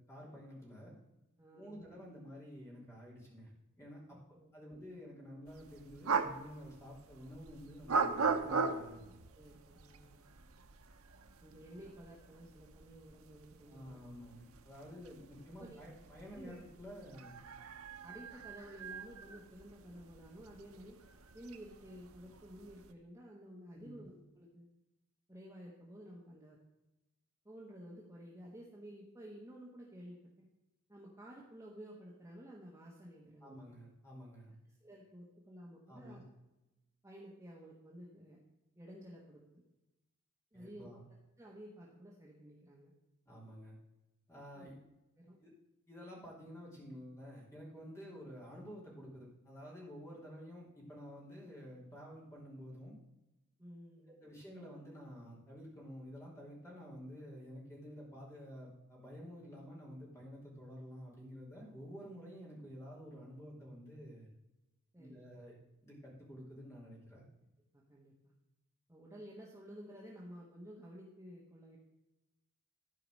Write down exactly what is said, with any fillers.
Car பயணத்துல மூணு தடவை அந்த மாதிரி எனக்கு ஆயிடுச்சுங்க. ஏன்னா அப்போ அது வந்து எனக்கு நல்லா தெரிஞ்சது. சாப்பிட்ட உணவு வந்து அதாவது முக்கியமாக பயண நேரத்தில் அடைத்த கதவு இல்லாமல் கொஞ்சம் திறந்த கதவுனாலும் அதே மாதிரி தீங்கிற்கு அதற்கு முன்னிற்கு இருந்தால் அந்த ஒன்று அதிர்வு உங்களுக்கு குறைவாக இருக்கும்போது நமக்கு அந்த தோன்றது வந்து குறையுது. அதே சமயம் இப்போ இன்னொன்று கூட கேள்விப்பட்டேன், நம்ம காருக்குள்ளே உபயோகப்படுத்துகிறாங்கள அந்த வாசனை விட ஆமாங்க ஆமாங்க அது சிலருக்கு ஒத்துக்கொள்ளாமல் கூட ஆமாம் பயணத்தை அவங்களுக்கு வந்து இடைஞ்சலை கொடுக்குது. அதையும் இப்போ கற்றுட்டு அதையும் பார்த்து கூட சரி பண்ணிக்கிறாங்க. ஆமாங்க. ஆ, நேரம். இது இதெல்லாம் பார்த்தீங்கன்னா வச்சுக்கங்களேன், எனக்கு வந்து ஒரு அனுபவத்த குடுக்குது. அதாவது ஒவ்வொரு தடவையும் இப்ப நான் வந்து ட்ராவல் பண்ணும்போதும், ம். இந்த விஷயங்கள வந்து நான் தவிர்க்கணும். இதெல்லாம் தவிர்த்தா நான் வந்து எனக்கு எந்தவித பாது அ பயமும் இல்லாம நான் வந்து பயணத்த தொடரலாம் அப்படிங்கிறத ஒவ்வொரு முறையும் எனக்கு ஏதாவது ஒரு அனுபவத்த வந்து இந்த சரி. இது கத்துக் குடுக்குதுன்னு நான் நெனைக்கிறேன். கண்டிப்பா, கண்டிப்பா. உடல் என்ன சொல்லுதுங்கிறத நம்ம கொஞ்சம் கவனித்து கொள்ள வேண்டும்.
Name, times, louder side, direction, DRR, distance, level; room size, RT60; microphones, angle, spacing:
voice 1, 0.1-0.9 1.5-3.5 3.8-9.0 13.7-17.4 23.7-24.0 33.4-34.5 35.9-36.2 40.5-41.0 43.2-43.7 44.3-44.8 45.4-45.5 45.9-52.9 54.0-64.3 65.0-65.5 65.8-67.2, equal, 15° left, -5 dB, 3.1 m, -50 dB
voice 2, 1.4-1.9 4.3-4.9 9.3-10.2 11.4-14.0 14.9-15.0 15.6-15.8 16.3-16.5 17.6-17.7 18.0-21.0 21.3-24.7 25.3-26.6 27.4-30.5 30.9-33.7 34.6-36.2 37.0-38.4 38.8-39.6 40.5-40.9 41.4-42.9 44.5-44.7 45.2-45.4 53.6-54.2 64.9-65.3 67.7-68.3 68.9-71.8, equal, 15° right, -4 dB, 1.2 m, -53 dB
sound 1, 5.5-22.9, right 4 dB, 75° right, 0.8 m, -41 dB
12.5 x 4.8 x 6.4 m, 0.99 s
head